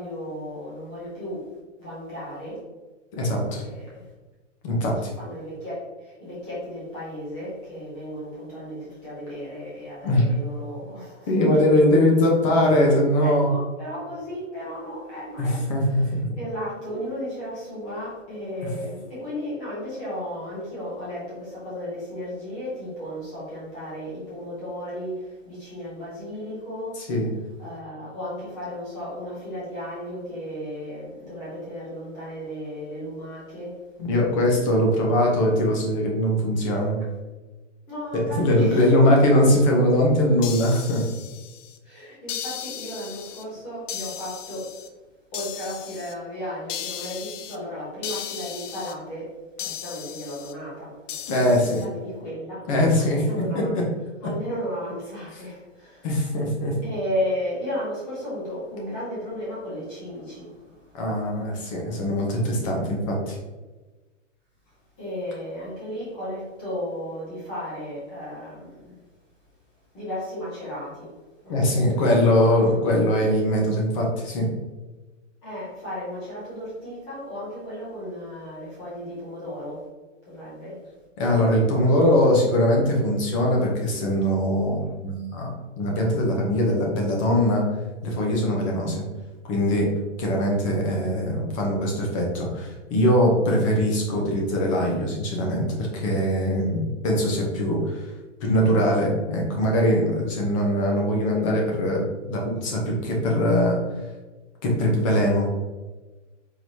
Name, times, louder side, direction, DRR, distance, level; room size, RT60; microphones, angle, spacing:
voice 1, 0.0-2.6 3.3-4.0 5.2-12.1 13.2-27.0 27.6-33.7 37.9-39.2 41.8-44.7 45.3-49.3 49.6-52.7 52.9-53.7 54.2-56.1 56.8-61.0 61.6-61.8 65.0-69.0 69.9-71.1 71.4-72.8 75.4-79.9 80.3-80.8, equal, 5° left, -8 dB, 0.4 m, -34 dB
voice 2, 3.1-3.6 4.6-4.9 10.0-10.2 11.3-13.5 15.4-16.3 27.1-27.3 34.0-37.0 38.1-41.0 51.3-51.8 52.7-53.8 56.0-56.8 60.9-63.4 71.5-74.5 81.2-87.6 88.0-89.0 89.5-89.9 90.2-98.1 98.4-103.8 104.6-105.5, left 1 dB, 25° left, -1 dB, 0.8 m, -21 dB
sound 1, 40.4-41.8 42.3-43.4 43.9-44.9 45.3-46.1 46.7-47.6 48.0-48.9 49.6-50.5 51.1-51.9, left 9 dB, 75° left, 0.6 m, -36 dB
4.7 x 3.8 x 2.7 m, 1.2 s
hypercardioid pair, 165°, 38 cm